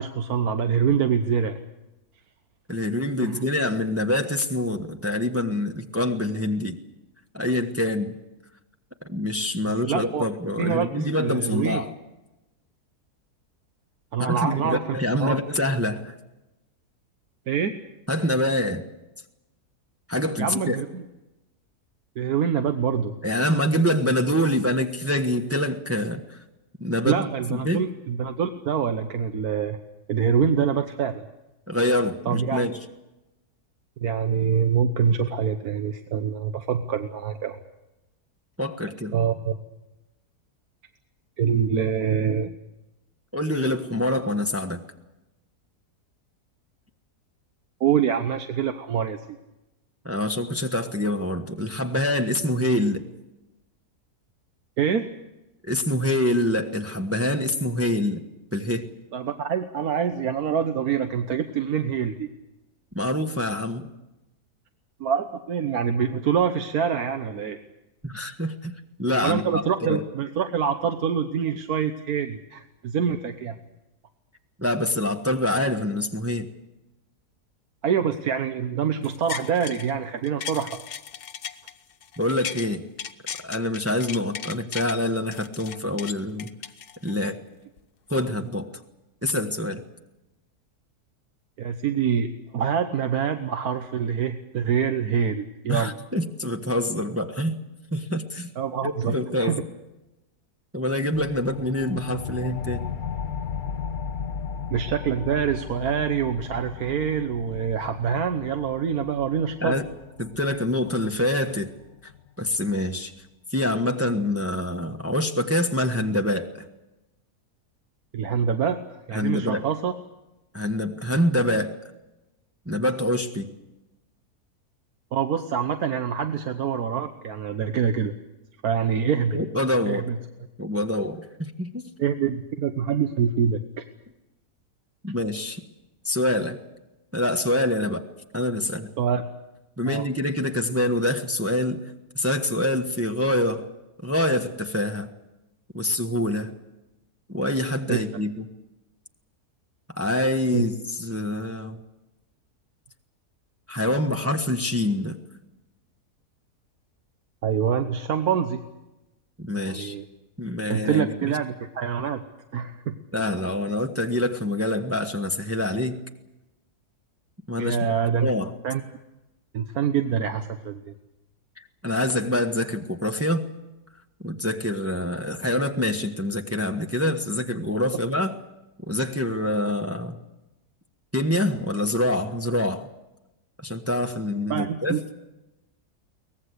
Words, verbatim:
مش مصنع بقى، الهيروين ده بيتزرع. الهيروين بيتزرع من نبات اسمه تقريبا القنب الهندي، ايا كان، مش مالوش لا علاقة هو ب- في نبات الهيروين دي اسمه مادة مصنعة. الهيروين. انا هات أنا لي اعرف نبات يا عم، نبات الحوار. سهلة. ايه؟ هات نبات، حاجة يا عم بتتزرع. الهيروين، الهيروين نبات برضه. يعني انا لما اجيب لك بنادول يبقى انا كده جبت لك آه، نبات لا في البنادول، البيت. البنادول دواء، لكن ال- الهيروين ده نبات فعلا. غيره طب مش يعني، ماشي. يعني ممكن نشوف حاجة تاني، استنى أنا بفكر معاك أهو. فكر كده. اه ال قول لي غلب حمارك وانا اساعدك. قول يا عم، ماشي غلب حمار يا سيدي. آه، عشان كنتش هتعرف تجيبها برضه. الحبهان اسمه هيل. ايه؟ اسمه هيل، الحبهان اسمه هيل بالهي. طب انا عايز، انا عايز يعني انا راضي ضميرك، انت جبت منين هيل دي؟ معروفة يا عم. معرفة فين يعني؟ بتقولوها في الشارع يعني ولا ايه؟ لا ولا انا انت بتروح لل... العطار. بتروح للعطار تقول له اديني شوية هيل بذمتك يعني؟ لا بس العطار بقى عارف انه اسمه هيل. ايوه بس يعني ده مش مصطلح دارج يعني، خلينا صراحة. بقول لك ايه، انا مش عايز نقط، انا كفايه عليا اللي انا خدتهم في اول اللعب. خدها النقطة. اسأل سؤال. يا سيدي هات نبات بحرف اله غير هيل، يلا. انت بتهزر بقى. أنا انت بهزر. بتهزر. طب انا اجيب لك نبات منين بحرف الهين تاني؟ مش شكلك دارس وقاري ومش عارف هيل وحبهان؟ يلا ورينا بقى، ورينا شطارتك. انا سبت لك النقطة اللي فاتت. بس ماشي. في عامة آه، عشبة كده اسمها الهندباء. الهندباء يعني دي مش هندباء. رقاصة؟ هندب... هندباء. نبات عشبي. هو بص عامة يعني محدش هيدور وراك يعني، ده كده كده. فيعني اهبط. وبدور اهبط. وبدور. اهبط كده، محدش هيفيدك. ماشي. سؤالك. لا سؤالي انا بقى، انا اللي اسالك. سؤال. بما اني كده اه كده كسبان وده اخر سؤال، اسالك سؤال في غايه غايه في التفاهه والسهوله، واي حد اسأل. هيجيبه. اسأل. عايز آه، حيوان بحرف الشين. حيوان الشمبانزي. ماشي. يعني قلت لك دي ماشي. لعبة الحيوانات. لا لا، انا قلت اجي لك في مجالك بقى عشان اسهل عليك. ما اناش يا ده انت مقطوعة. انسان، انسان جدا يا حسن في الدين. انا عايزك بقى تذاكر جغرافيا وتذاكر آه، حيوانات. ماشي انت مذاكرها قبل كده، بس ذاكر جغرافيا بقى. وذاكر آه، كيمياء ولا زراعة زراعة عشان تعرف ان النبات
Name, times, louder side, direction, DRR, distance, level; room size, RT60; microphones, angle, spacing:
voice 1, 0.0-1.6 3.2-3.3 9.8-10.3 10.6-11.8 14.1-15.4 17.5-17.7 20.4-21.0 22.2-23.1 27.0-29.8 30.1-31.3 32.2-32.7 34.0-37.6 39.1-39.6 41.4-42.6 47.8-49.3 54.8-55.1 59.1-62.3 65.0-67.6 69.2-73.5 77.8-80.8 91.6-95.9 98.6-99.6 104.7-109.8 118.1-118.8 119.1-119.9 125.1-128.1 128.6-129.4 129.8-130.2 132.0-133.8 139.0-139.2 139.9-140.1 147.9-148.1 150.5-150.7 157.4-158.6 159.5-160.0 160.7-162.2 162.5-163.0 167.6-168.3 168.6-168.8 169.5-170.9 184.5-185.1, right 7 dB, 70° right, 8 dB, 1.5 m, -25 dB
voice 2, 2.7-6.8 7.3-8.2 9.0-11.9 14.2-16.1 18.1-18.8 20.1-20.8 23.2-26.4 26.8-27.8 31.7-32.8 38.6-39.1 43.3-44.8 50.0-53.1 55.6-58.2 58.5-58.9 62.9-63.9 68.0-68.7 69.0-69.6 69.9-70.0 74.6-76.5 82.2-82.8 83.4-86.5 87.0-87.4 88.1-88.7 89.2-89.8 95.7-97.6 97.9-98.5 98.8-99.6 100.7-102.8 109.6-109.8 110.2-111.7 112.4-113.1 113.5-116.5 119.1-119.6 120.5-121.7 122.7-123.5 129.3-130.0 130.6-131.8 135.0-135.6 136.0-136.6 137.1-138.1 138.3-138.9 139.8-141.8 142.1-143.6 144.0-145.1 145.7-146.5 147.3-148.5 150.0-150.7 151.0-151.8 153.7-155.2 159.4-159.9 160.4-161.4 163.1-166.0 167.5-167.8 168.2-168.5 171.8-173.4 174.2-178.4 178.9-180.2 181.1-182.9 183.6-185.0, left 1 dB, 10° right, 4 dB, 1.1 m, -25 dB
sound 1, 79.0-79.9 80.2-82.7 83.0-84.9 85.3-87.3 87.8-87.9, left 8 dB, 80° left, 1.6 m, -36 dB
sound 2, 101.1-112.2, left 7 dB, 65° left, 1.5 m, -36 dB
23.5 x 19.0 x 8.1 m, 0.97 s
omnidirectional pair, 1.7 m